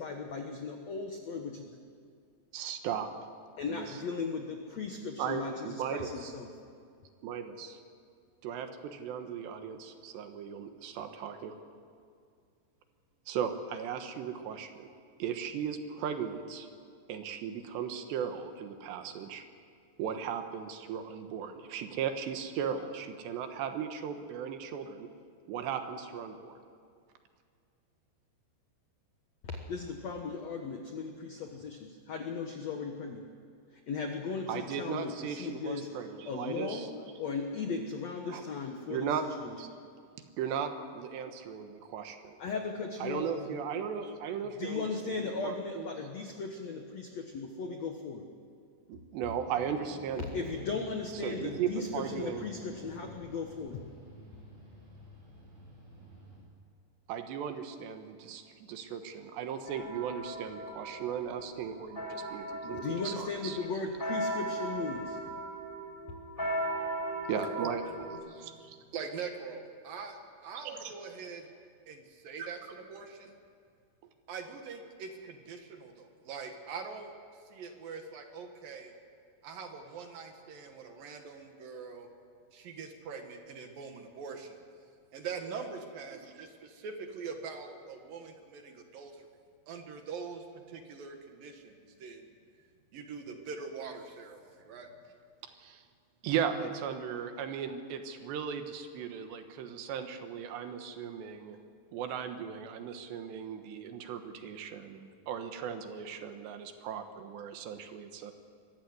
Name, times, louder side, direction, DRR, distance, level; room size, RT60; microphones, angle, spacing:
voice 1, 0.0-1.8 3.6-6.5 29.4-33.2 33.7-35.9 36.3-39.1 39.4-39.6 42.4-43.9 44.6-48.2 50.2-53.8 62.6-65.2, left 4 dB, 75° left, 4 dB, 1.5 m, -37 dB
voice 2, 2.5-3.1 3.7-4.0 5.2-6.3 7.2-7.8 8.4-11.6 13.3-14.9 15.2-16.7 17.1-19.4 20.0-25.1 25.5-26.6 34.5-36.9 38.3-38.4 38.9-39.2 39.6-39.7 40.4-42.3 43.0-45.9 48.9-50.3 51.2-52.5 57.1-63.6 67.3-67.8 68.2-68.8 70.6-70.9 72.4-72.5 86.1-86.3 95.4-95.8 96.2-101.6 101.9-108.3, right 8 dB, 75° right, 7 dB, 3.3 m, -37 dB
sound 1, 49.3-56.4, right 1 dB, 40° right, 7.0 m, -49 dB
sound 2, 59.7-68.1, right 1 dB, 10° left, 4.8 m, -38 dB
voice 3, 68.9-71.5 71.9-73.4 74.3-77.1 77.5-78.9 79.4-82.1 82.5-84.6 85.1-89.3 89.7-92.3 92.9-94.9, right 5 dB, 60° right, 5 dB, 3.0 m, -43 dB
23.5 x 14.5 x 9.6 m, 2.2 s
omnidirectional pair, 5.2 m